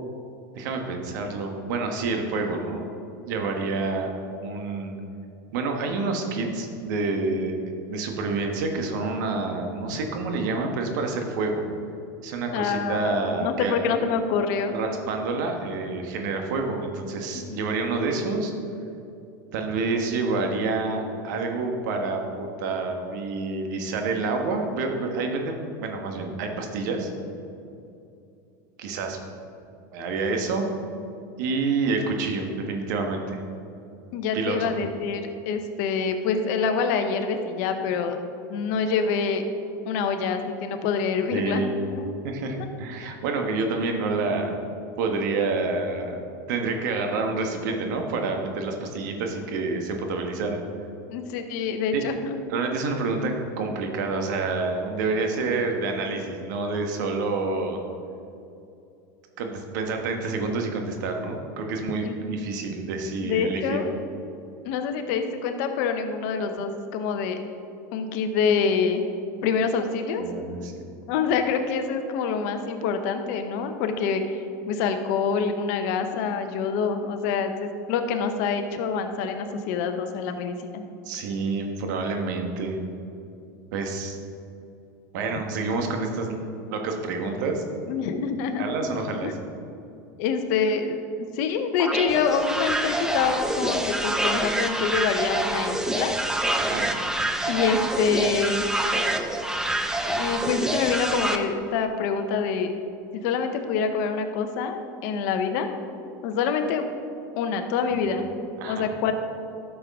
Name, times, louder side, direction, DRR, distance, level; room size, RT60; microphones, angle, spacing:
voice 1, 0.5-2.9 3.3-4.1 4.4-4.9 5.5-7.6 7.9-11.6 12.2-14.0 14.7-18.5 19.5-27.1 28.8-29.2 29.9-30.7 31.4-33.4 34.3-34.7 41.3-41.8 42.2-44.5 45.0-46.2 46.5-50.6 51.9-52.0 52.5-57.8 59.4-63.8 70.2-70.7 81.0-82.8 83.7-84.2 85.1-86.4 86.7-87.6 88.6-89.3 96.6-96.9 107.9-108.2 108.6-108.9, right 3 dB, 75° right, 3 dB, 1.3 m, -28 dB
voice 2, 12.5-14.7 17.5-17.6 34.1-38.2 38.5-39.4 39.9-41.6 41.9-42.1 51.1-52.1 62.0-62.2 63.2-63.9 64.6-67.4 67.9-69.0 69.4-70.2 71.1-74.4 74.7-80.8 87.9-88.6 89.2-89.3 90.2-96.1 97.5-98.7 100.1-102.7 103.1-105.7 106.2-106.8 107.4-108.2 108.7-109.1, left 5 dB, 65° left, 7 dB, 0.9 m, -26 dB
Space Alarm, 91.8-101.4, right 1 dB, 5° right, 0.7 m, -26 dB
11.5 x 6.4 x 3.7 m, 2.6 s
supercardioid pair, 110°, 10 cm